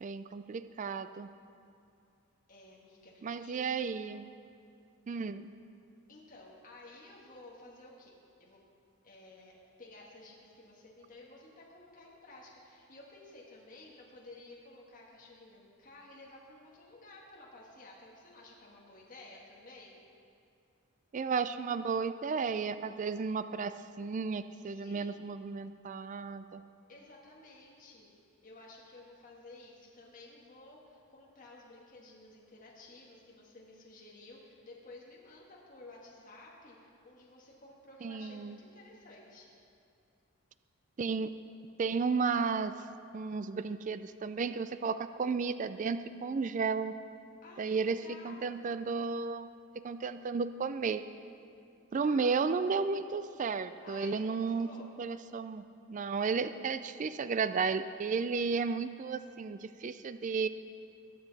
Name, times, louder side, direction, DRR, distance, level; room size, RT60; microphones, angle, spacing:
voice 1, 0.0-1.3 3.2-4.2 5.1-5.5 21.1-26.6 38.0-38.6 41.0-41.3 41.8-42.7 43.1-46.9 47.6-49.5 49.8-51.0 51.9-55.6 55.9-60.5, right 5 dB, 35° right, 12 dB, 0.3 m, -33 dB
voice 2, 2.5-3.9 6.1-8.6 9.0-9.5 9.8-20.0 24.6-25.3 26.9-28.1 28.4-39.5 47.4-48.6 52.0-52.6 53.8-54.9, left 2 dB, 40° left, -4 dB, 1.6 m, -54 dB
20.5 x 7.8 x 4.1 m, 2.5 s
head